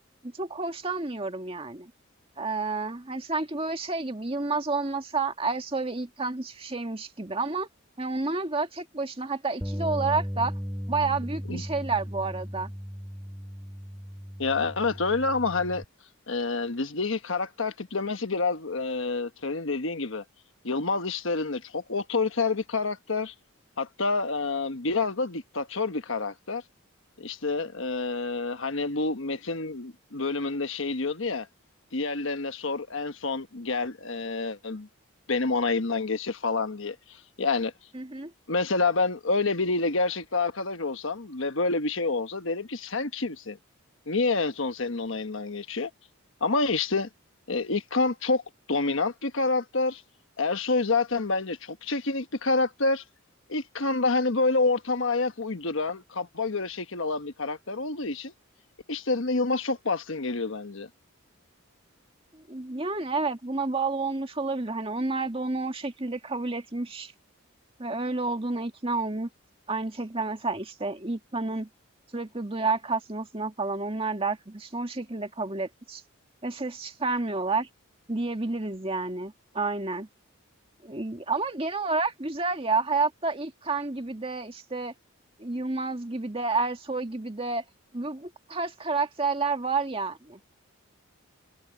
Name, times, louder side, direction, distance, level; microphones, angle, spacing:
voice 1, 0.2-1.9 2.4-7.7 8.0-10.5 10.9-12.7 37.9-38.3 62.3-67.1 67.8-69.3 69.7-71.7 72.1-76.0 76.4-77.7 78.1-80.1 80.8-84.9 85.4-87.6 87.9-90.4, right 3 dB, 25° right, 1.9 m, -30 dB
Bass guitar, 9.6-15.8, equal, 5° right, 2.4 m, -36 dB
voice 2, 14.4-15.8 16.3-20.2 20.6-23.3 23.8-26.6 27.2-31.5 31.9-34.9 35.3-37.7 38.5-43.6 44.1-45.9 46.4-47.1 47.5-48.4 48.7-50.0 50.4-53.0 53.5-58.3 58.9-60.9, left 3 dB, 65° left, 1.3 m, -28 dB
head